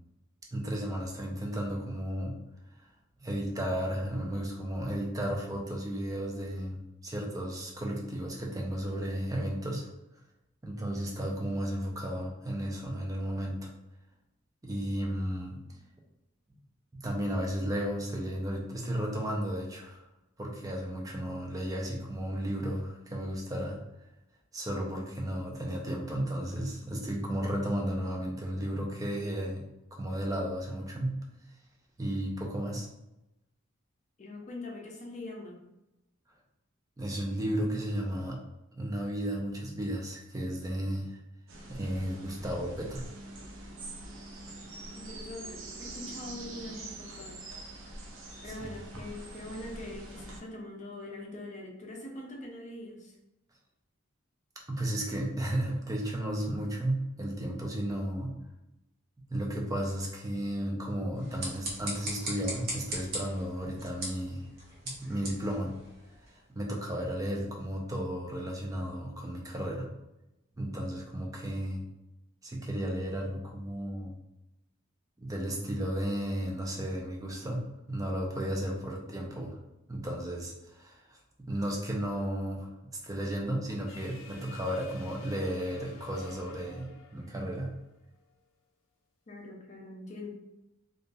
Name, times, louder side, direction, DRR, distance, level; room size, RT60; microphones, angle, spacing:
voice 1, 0.5-2.4 3.2-9.9 10.6-13.7 14.6-15.6 16.9-20.0 20.4-23.8 24.5-29.6 29.9-31.2 32.0-32.9 37.0-38.4 38.8-41.2 41.7-43.1 48.5-48.6 54.7-58.4 59.3-64.5 64.8-65.7 66.3-69.9 70.6-71.8 72.4-74.1 75.2-79.6 79.9-81.2 81.5-82.7 83.0-87.7, equal, 15° right, -1 dB, 0.5 m, -34 dB
voice 2, 34.2-35.6 41.6-42.2 44.9-47.4 48.4-53.2 89.3-90.3, left 2 dB, 35° left, -1 dB, 0.6 m, -43 dB
sound 1, 41.5-50.4, right 2 dB, 70° right, 0.5 m, -44 dB
sound 2, 61.1-66.4, right 1 dB, 50° right, 0.8 m, -40 dB
sound 3, 83.9-88.2, left 4 dB, 80° left, 0.5 m, -52 dB
2.8 x 2.4 x 2.3 m, 0.92 s
head